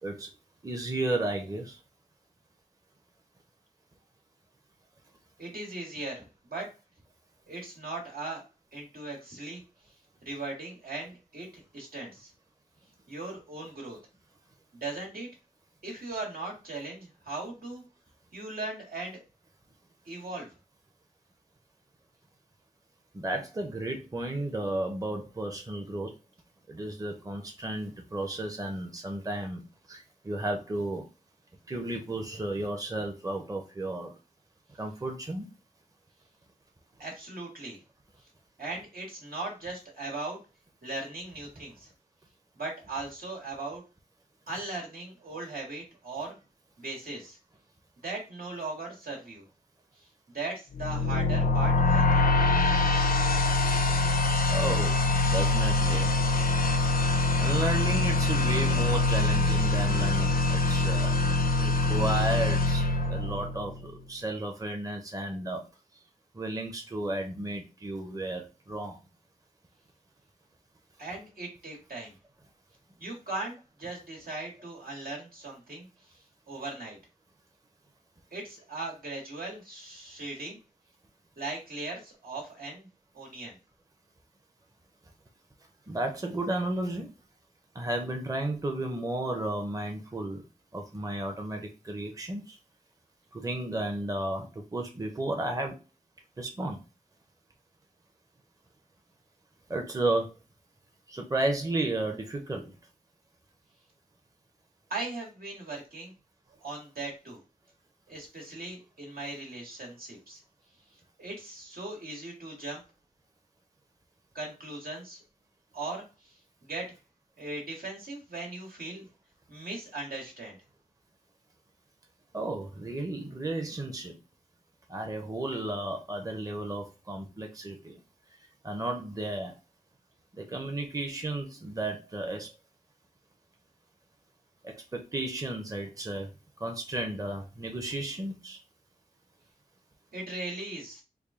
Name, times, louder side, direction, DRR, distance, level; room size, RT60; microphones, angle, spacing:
voice 1, 0.6-1.8 23.1-26.1 26.7-29.6 29.9-31.0 31.7-34.1 34.8-35.5 54.5-56.2 57.4-61.1 61.6-65.7 66.3-69.0 85.9-87.1 87.7-90.5 90.7-92.6 93.3-95.8 96.4-96.8 99.7-100.3 101.1-102.8 122.3-124.2 124.9-128.0 128.6-129.5 130.4-132.5 134.6-136.3 136.6-138.6, right 2 dB, 25° right, 3 dB, 0.6 m, -33 dB
voice 2, 5.4-6.7 7.5-8.4 8.7-9.6 10.2-12.3 13.1-14.0 14.8-15.3 15.8-17.8 18.3-19.2 20.0-20.5 37.0-37.8 38.6-40.4 40.8-41.9 42.5-43.8 44.5-46.3 46.8-47.4 48.0-49.4 50.0-50.1 50.3-52.3 71.0-72.1 73.0-75.9 76.5-77.0 78.3-80.6 81.4-82.9 83.1-83.6 104.9-106.1 106.6-107.4 108.1-110.4 111.2-112.8 114.3-115.2 115.7-116.3 116.7-116.9 117.4-119.1 119.5-120.6 140.1-141.0, right 2 dB, 85° right, -2 dB, 1.5 m, -38 dB
sound 1, 50.8-63.8, left 3 dB, 75° left, 0.5 m, -24 dB
3.4 x 2.3 x 3.6 m, 0.29 s
wide cardioid pair, 70°, 15 cm